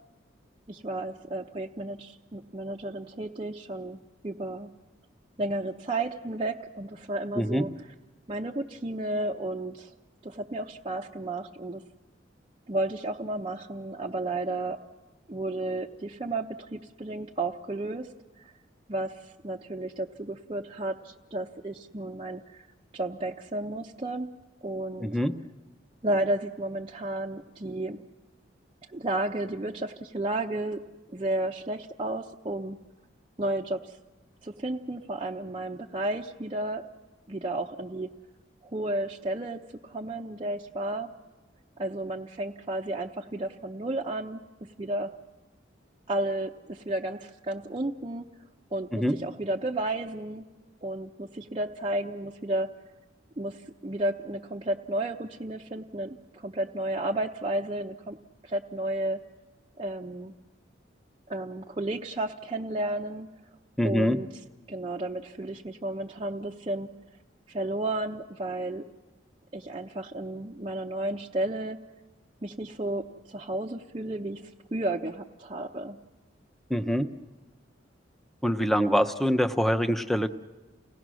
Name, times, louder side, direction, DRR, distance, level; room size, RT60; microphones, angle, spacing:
voice 1, 0.7-4.7 5.4-7.7 8.3-9.9 10.2-11.8 12.7-14.8 15.3-18.1 18.4-18.5 18.9-22.7 22.9-24.3 24.6-25.2 26.0-28.0 28.9-30.8 31.1-32.8 33.4-33.9 34.4-36.9 37.3-38.1 38.6-41.1 41.8-45.1 46.1-48.3 48.7-50.5 50.8-52.7 53.4-58.2 58.4-59.2 59.8-60.3 61.3-63.3 63.8-64.3 64.7-66.9 67.5-68.8 69.5-71.8 72.4-76.0, right 1 dB, 30° right, 0 dB, 0.7 m, -32 dB
voice 2, 7.4-7.7 25.0-25.3 48.9-49.2 63.8-64.2 76.7-77.1 78.4-80.3, equal, ahead, 7 dB, 0.8 m, -24 dB
29.5 x 18.0 x 6.3 m, 1.2 s
head